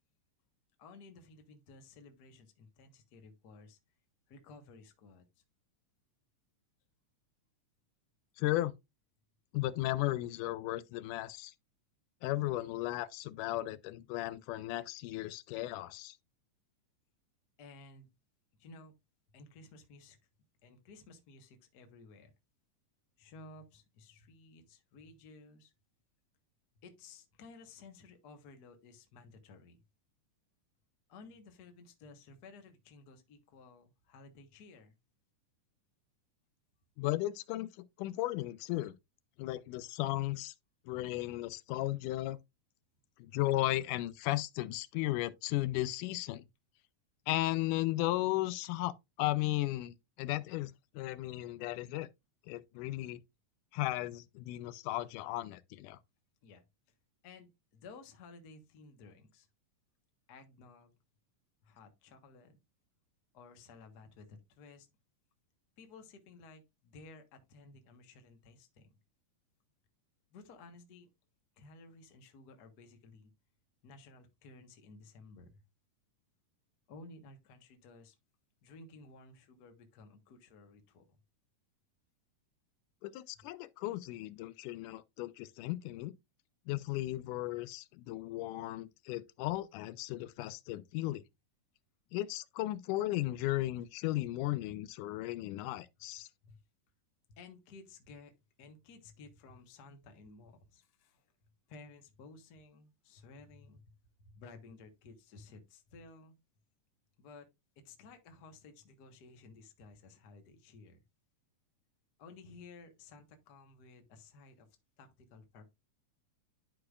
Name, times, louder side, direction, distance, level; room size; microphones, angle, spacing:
voice 1, 0.8-3.8 4.3-5.3 17.6-18.1 18.6-18.9 19.3-20.2 20.6-22.3 23.2-25.7 26.8-29.8 31.1-34.9 56.4-56.6 57.2-59.5 60.3-60.9 61.6-62.6 63.3-64.9 65.8-68.9 70.3-71.1 71.6-73.3 73.8-75.6 76.9-78.1 78.6-81.0 83.4-83.5 96.4-96.6 97.3-98.3 98.6-101.3 101.7-103.8 104.3-106.3 107.2-107.5 107.8-111.0 112.2-114.7 115.0-115.6, left 3 dB, 50° left, 1.2 m, -55 dB
voice 2, 8.4-8.7 9.5-11.5 12.2-16.2 37.0-37.7 38.0-38.9 39.4-40.5 40.9-42.4 43.2-46.4 47.3-52.1 52.5-53.2 53.7-56.0 83.0-86.1 86.7-91.2 92.1-96.3, left 16 dB, 85° left, 2.1 m, -35 dB
11.5 x 4.9 x 2.4 m
omnidirectional pair, 3.6 m